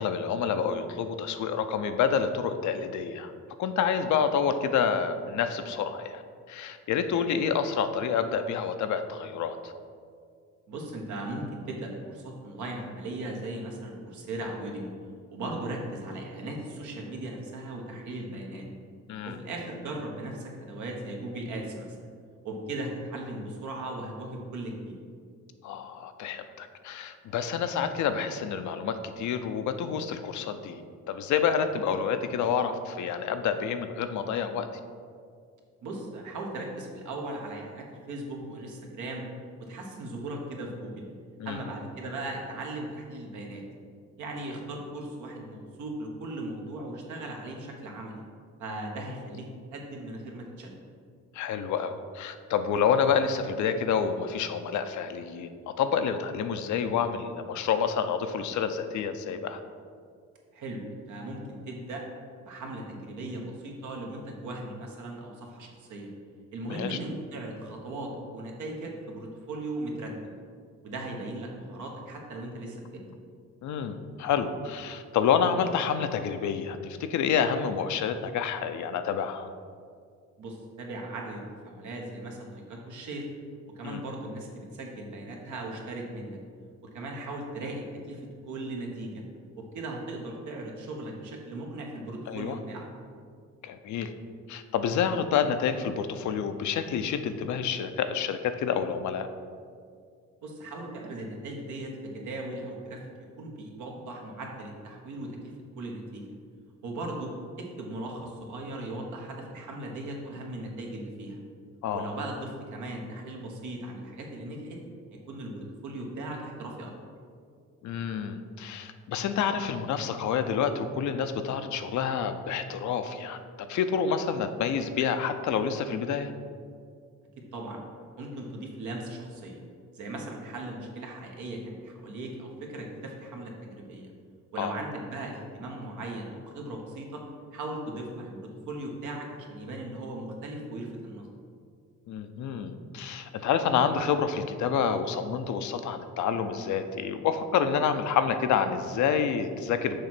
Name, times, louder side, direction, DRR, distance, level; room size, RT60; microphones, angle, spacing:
voice 1, 0.0-3.3 3.6-6.2 6.5-9.7 19.1-19.4 25.6-30.8 31.1-34.7 41.4-41.6 51.3-55.5 55.8-59.6 66.7-67.0 73.6-79.5 83.8-84.0 92.3-92.6 93.6-94.1 94.5-99.3 111.8-112.1 117.8-126.3 134.6-134.7 142.1-150.0, left 7 dB, 70° left, 9 dB, 0.6 m, -28 dB
voice 2, 10.7-14.9 15.3-18.7 19.2-22.0 22.4-24.9 35.8-39.2 39.6-41.0 41.4-43.6 44.2-48.2 48.6-49.4 49.7-50.7 60.5-62.0 62.4-66.1 66.5-70.1 70.8-73.1 80.4-83.3 83.7-86.4 86.9-89.2 89.7-92.9 100.4-103.0 103.4-106.2 106.8-107.3 107.6-111.4 111.9-114.8 115.1-116.9 127.5-127.8 128.2-129.6 129.9-134.1 134.5-137.2 137.5-138.4 138.7-141.3, right 2 dB, 75° right, 0 dB, 1.3 m, -38 dB
6.6 x 3.2 x 6.0 m, 2.2 s
cardioid pair, 90°, 30 cm